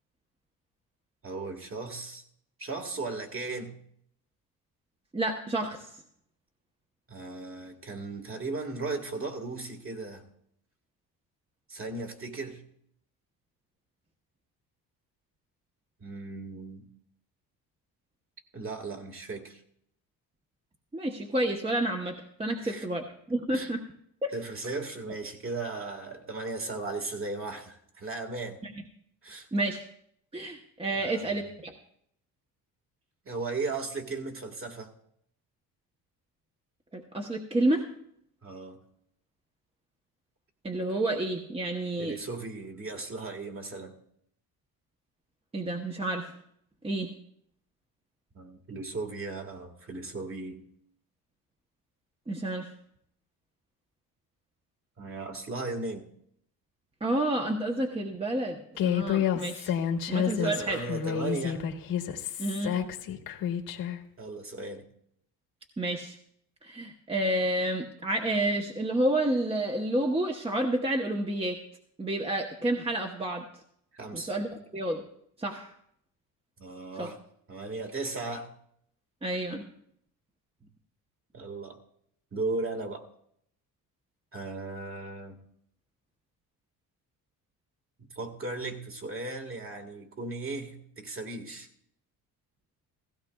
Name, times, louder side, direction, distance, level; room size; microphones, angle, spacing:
voice 1, 1.2-2.2 2.6-3.8 7.1-10.3 11.7-12.6 16.0-16.9 18.5-19.6 22.6-22.9 23.5-23.7 24.3-28.6 29.2-29.5 30.9-31.5 33.3-34.9 38.4-38.8 42.0-43.9 48.3-50.6 55.0-56.1 60.3-61.7 64.2-64.9 73.9-74.3 76.6-77.2 77.5-78.5 81.3-81.8 82.3-83.1 84.3-85.4 88.0-91.7, right 3 dB, 35° right, 1.7 m, -36 dB
voice 2, 5.1-5.9 20.9-23.8 24.2-24.3 28.6-28.7 29.5-29.8 30.3-31.7 36.9-37.8 40.6-42.2 45.5-46.3 46.8-47.1 52.3-52.7 57.0-59.7 60.1-60.8 62.4-62.8 65.8-66.2 66.6-71.6 72.0-73.4 74.1-74.5 74.7-75.0 75.4-75.7 77.0-77.1 79.2-79.6, right 1 dB, 15° right, 0.9 m, -29 dB
Human voice, 58.8-64.0, left 9 dB, 65° left, 1.3 m, -30 dB
16.0 x 16.0 x 2.3 m
cardioid pair, 110°, 38 cm